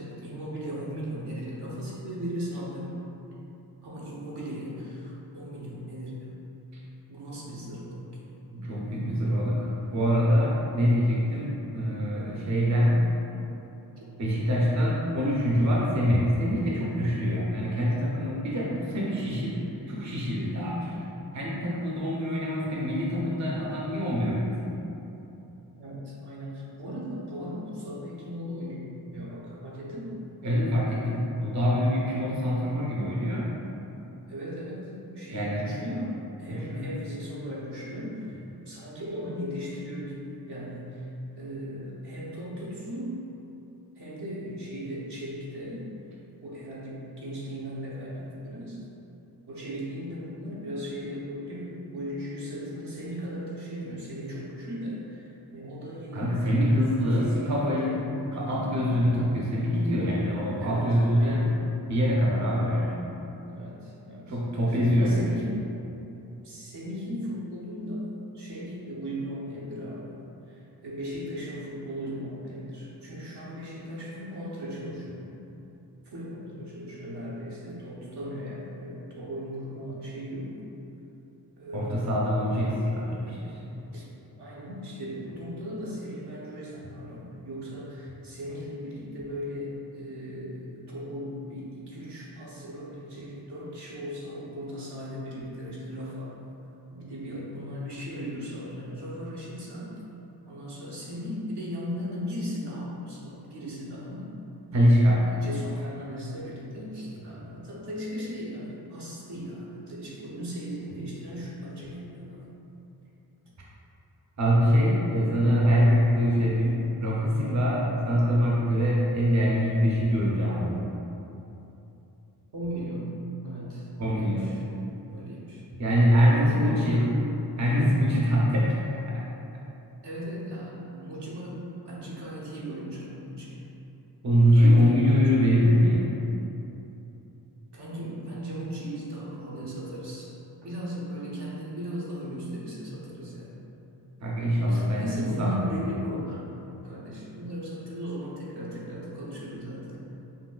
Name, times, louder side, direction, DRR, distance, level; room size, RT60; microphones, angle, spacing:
voice 1, 0.0-3.0 3.8-6.3 7.1-8.0 14.9-15.0 25.7-28.8 29.1-30.2 34.3-41.0 41.4-43.2 44.0-45.9 46.4-48.8 49.5-56.4 56.7-57.9 58.3-58.7 60.6-61.5 63.4-64.3 64.7-65.6 66.4-70.1 70.5-75.3 76.0-80.5 81.6-82.1 82.5-82.9 83.9-84.0 84.4-96.3 96.9-99.9 100.4-104.3 105.3-112.5 122.5-123.1 123.4-124.6 125.1-125.6 126.3-127.0 128.1-128.5 130.0-133.6 134.5-135.3 137.7-140.3 140.6-143.6 144.7-146.5 146.8-150.0, equal, 80° right, -6 dB, 0.9 m, -37 dB
voice 2, 8.5-13.0 14.2-19.6 19.9-21.0 21.3-24.7 30.4-33.5 35.3-35.7 36.5-36.9 56.1-58.0 58.3-61.5 61.9-63.0 64.3-65.2 81.7-83.8 104.7-105.2 114.4-120.7 124.0-124.5 125.8-127.1 127.6-128.8 129.1-129.2 134.2-136.2 144.2-145.8, equal, 45° right, -5 dB, 0.6 m, -24 dB
5.4 x 2.6 x 2.3 m, 2.9 s
wide cardioid pair, 110°, 40 cm